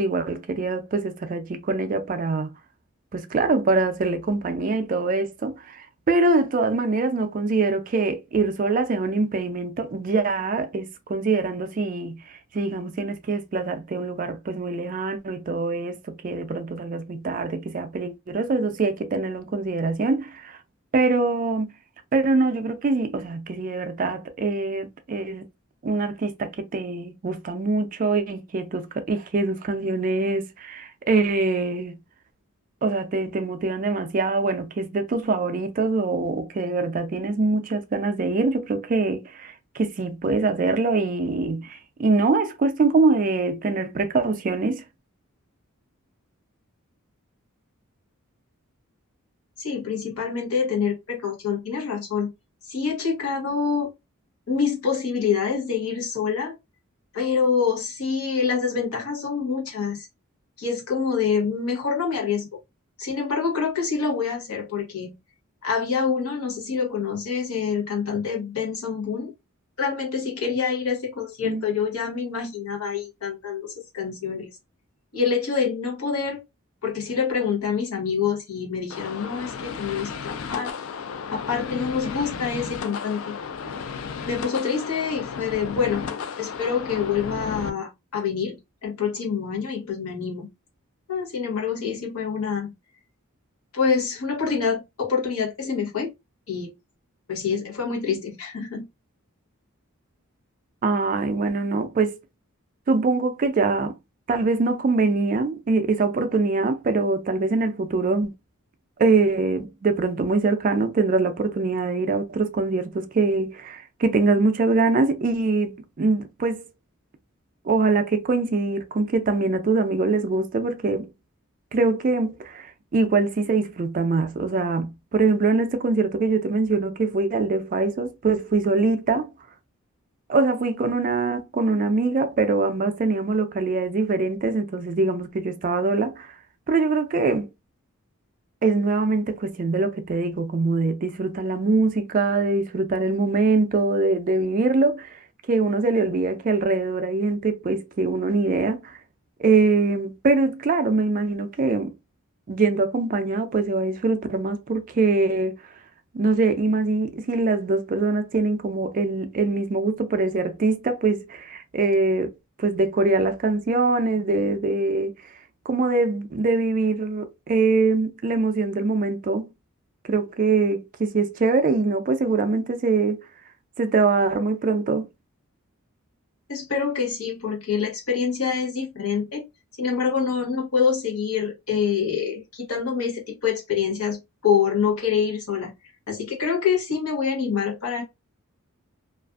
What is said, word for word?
Igual quería pues estar allí con ella para, pues claro, para hacerle compañía y todo esto, pero de todas maneras no considero que ir sola sea un impedimento, ya es considerando si, si digamos tienes que desplazarte a un lugar pues muy lejano y todo esto, que de pronto salgas muy tarde, que sea peligroso, eso sí hay que tenerlo en consideración, pero, pero no, yo creo que sí, o sea, que si de verdad eh, es un artista que te gusta mucho y que, tus, ca- y que sus canciones, eh, o sea, te, te motivan demasiado, bueno, que es de tus favoritos o, o que de verdad tienes muchas ganas de ir, yo creo que, que sí puedes hacerlo y, y no, es cuestión como de tener precauciones. Sí, principalmente de tener precaución. Tienes razón. Sí he checado mis posibilidades de ir sola, pero sí, las desventajas son muchas. Y es como de, mejor no me arriesgo. Sin embargo, creo que sí lo voy a hacer porque había uno, no sé si lo conoces, el cantante Benson Boone. Realmente sí quería ir a ese concierto. Yo ya me imaginaba ahí cantando sus canciones. Y el hecho de no poder, porque sí le pregunté a mis amigos y me dijeron, no, es que tenemos que trabajar. Aparte, no nos gusta ese cantante. Me puso triste y fue de, bueno, espero que vuelva a, a venir el próximo año y pues me animo. Ah, sin embargo, sí, sí fue una, pues, una oportunidad, oportunidad que se me fue y pues sí, es- fue muy triste. Ay, bueno, no, pues supongo que ya tal vez no convenía eh, esa oportunidad, pero tal vez en el futuro, eh, de pronto muy cercano, tendrás la oportunidad de ir a otros conciertos que, que tengas muchas ganas y mm, pues ojalá que coincidir con que también a tus amigos les guste, porque creo que igual sí se disfruta más. O sea, por ejemplo, en este concierto que yo te menciono que fui al de Faisos, pues fui solita. O sea, fui con una, con una amiga, pero ambas teníamos localidades diferentes, entonces digamos que yo estaba sola. Pero yo creo que es nuevamente cuestión de lo que te digo, como de disfrutar la música, de disfrutar el momento, de, de vivirlo, que uno se le olvida que alrededor hay gente pues que uno ni idea. Eh, pero claro, me imagino que yendo acompañado pues se va a disfrutar más porque no sé, y más si, si las dos personas tienen como el, el mismo gusto por ese artista, pues, eh, pues de corear las canciones, de, de como de, de vivir eh, la emoción del momento, creo que, que sí es chévere y no, pues seguramente se, se te va a dar muy pronto. Espero que sí, porque la experiencia es diferente. Sin embargo, no, no puedo seguir eh, quitándome ese tipo de experiencias por no querer ir sola. Así que creo que sí me voy a animar para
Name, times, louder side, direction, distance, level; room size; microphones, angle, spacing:
voice 1, 0.0-2.5 3.1-20.6 20.9-21.7 22.1-25.4 25.8-32.0 32.8-44.8 71.4-71.6 100.8-102.2 102.9-103.9 104.3-108.3 109.0-116.7 117.6-121.1 121.7-129.3 130.3-136.4 136.7-137.5 138.6-145.2 145.5-149.0 149.4-151.9 152.5-155.5 156.1-162.3 162.6-165.1 165.7-169.5 170.1-173.2 173.8-175.1, right 3 dB, 40° right, 0.3 m, -23 dB
voice 2, 49.6-52.3 52.7-53.9 54.5-56.6 57.1-60.1 60.6-62.5 63.0-65.1 65.6-69.3 69.8-74.5 75.1-76.4 76.8-80.7 81.3-83.4 84.3-86.0 86.4-90.5 91.1-92.7 93.7-96.1 96.5-96.7 97.3-98.8 176.5-179.4 179.8-185.7 186.1-188.0, left 6 dB, 85° left, 0.9 m, -26 dB
sound 1, 78.9-87.7, left 6 dB, 65° left, 0.3 m, -34 dB
2.4 x 2.4 x 2.3 m
head